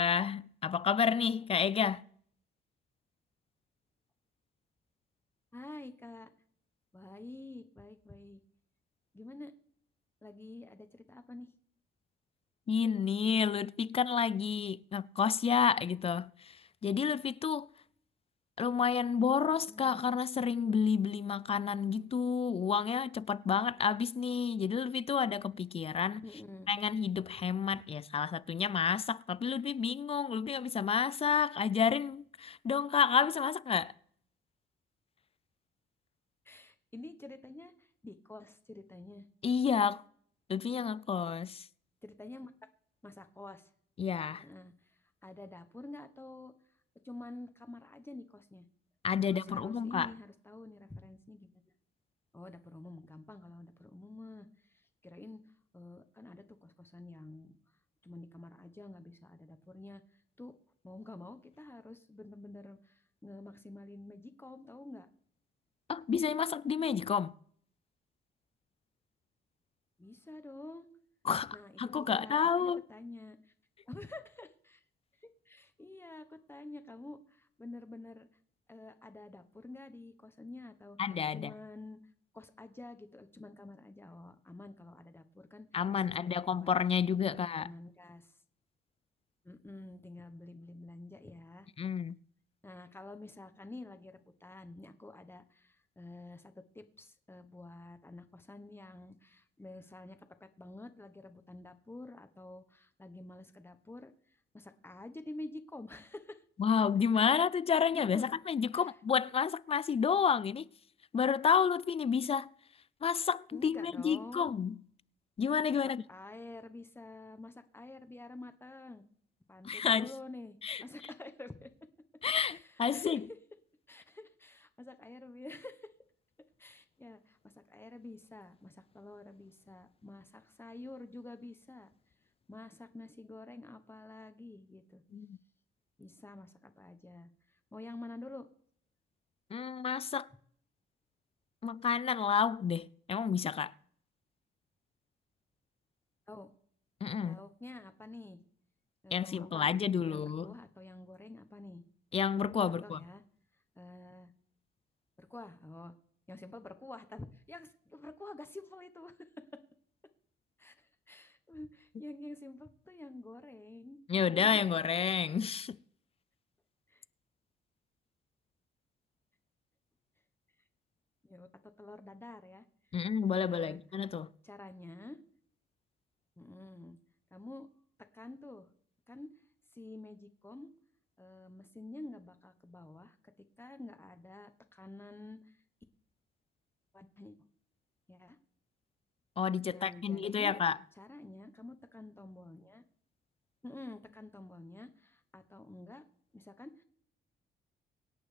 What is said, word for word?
Eh, apa kabar nih, Kak Ega? Hai Kak, baik, baik, baik. Gimana? Lagi ada cerita apa nih? Ini Lutfi kan lagi ngekos ya gitu. Jadi Lutfi tuh lumayan boros Kak karena sering beli-beli makanan gitu. Uangnya cepet banget habis nih. Jadi Lutfi tuh ada kepikiran Mm-mm. pengen hidup hemat ya. Salah satunya masak. Tapi Lutfi bingung. Lutfi nggak bisa masak. Ajarin dong Kak. Kak bisa masak nggak? Ini ceritanya di kos ceritanya. Iya, Lutfi yang ngekos. Ceritanya masak masak kos. Iya, Nah, ada dapur nggak atau cuman kamar aja nih kosnya? ada Harus dapur harus umum ini Kak. harus tahu nih referensinya gimana. Oh, dapur umum gampang kalau dapur umum mah. Kirain eh, kan ada tuh kos-kosan yang cuma di kamar aja nggak bisa ada dapurnya. Tuh mau nggak mau kita harus bener-bener ngemaksimalin magicom tahu nggak? Oh, bisa masak di Magicom? Bisa dong. Nah, itu Aku gak dia. tahu. Makanya aku tanya. Iya, aku tanya kamu bener-bener eh, ada dapur nggak di kosannya atau Ada, ada. cuman kos aja gitu, cuman kamar aja. Oh, aman kalau ada dapur kan Aman, bisa ada buat kompornya juga, Kak. makanan gas. Mm-mm, tinggal beli-beli belanja ya. Mm. Nah, kalau misalkan nih lagi rebutan, ini aku ada eh, satu tips eh, buat anak kosan yang misalnya kepepet banget lagi rebutan dapur atau lagi males ke dapur, masak aja di Magicom. Wow, gimana tuh caranya? Biasa kan Magicom buat masak nasi doang. Ini baru tahu Lutfi nih bisa masak di Enggak Magicom. dong, Gimana, gimana? masak air bisa, masak air biar mateng. Pantun dulu As- nih, masak air. Asik. Masak air biar ya, masak air bisa, masak telur bisa, masak sayur juga bisa, masak nasi goreng apalagi gitu. Bisa masak apa aja. Mau yang mana dulu? Mm, masak makanan lauk deh. Emang bisa, Kak? Oh, Mm-mm. lauknya apa nih? Eh, Yang Mau simple apa? aja dulu. Yang berkuah atau yang goreng apa nih? Yang berkuah, Contoh berkuah. ya, eh, berkuah. Oh, yang simpel berkuah. Tapi yang berkuah gak simpel itu. Yang yang simpel tuh yang goreng. Ya udah, yang goreng. Ya, atau telur dadar ya. Mm-mm, boleh, boleh. Eh, Gimana tuh? Caranya, mm, kamu tekan tuh, kan si Magicom eh, mesinnya nggak bakal ke bawah ketika nggak ada tekanan wadahnya ya. Oh, Nah, dicetekin gitu jadi ya, Kak? caranya kamu tekan tombolnya, mm, tekan tombolnya atau enggak, misalkan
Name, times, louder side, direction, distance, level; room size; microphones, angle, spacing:
voice 1, 0.0-2.0 12.7-17.7 18.6-26.2 26.7-33.9 39.4-40.0 40.5-41.7 44.0-44.5 49.0-50.1 65.9-67.3 71.2-72.8 81.0-81.5 85.7-87.7 91.8-92.2 106.6-110.7 111.1-112.5 113.0-114.8 115.4-116.0 119.6-120.1 120.6-120.8 122.2-123.2 135.1-135.4 139.5-140.3 141.6-143.7 147.0-147.4 149.1-150.5 152.1-153.0 164.1-165.8 172.9-174.3 189.4-190.8, left 7 dB, 30° left, 0.4 m, -30 dB
voice 2, 5.5-6.3 6.9-8.4 9.1-9.5 10.2-11.5 19.7-20.1 26.2-26.7 36.4-39.3 42.0-42.5 43.0-43.7 44.4-46.5 47.0-48.7 49.2-51.6 52.3-57.6 58.0-60.0 60.4-60.5 60.8-65.1 70.0-70.9 71.5-73.5 73.9-74.8 75.2-78.3 78.7-82.0 82.3-85.7 85.9-86.7 87.3-88.4 89.4-91.7 92.6-106.4 107.2-107.3 107.9-108.4 108.7-108.9 113.5-114.6 115.7-119.1 119.5-121.7 122.4-123.2 123.9-125.9 126.6-131.9 132.5-135.0 136.0-138.5 146.3-146.5 147.2-148.4 149.0-149.8 150.1-151.8 152.7-153.2 153.7-154.3 155.2-155.9 156.3-159.4 160.6-164.0 164.4-164.6 166.9-167.0 171.2-171.5 171.8-172.6 173.3-173.8 174.4-175.2 176.4-177.0 177.3-177.7 178.1-178.7 179.1-179.3 179.7-180.7 181.2-183.2 183.6-185.6 186.9-187.4 188.1-188.4 189.7-190.5 191.0-192.8 193.6-196.0 196.3-196.8, left 2 dB, 10° left, 1.1 m, -49 dB
24.0 x 8.8 x 3.4 m
cardioid pair, 90°, 20 cm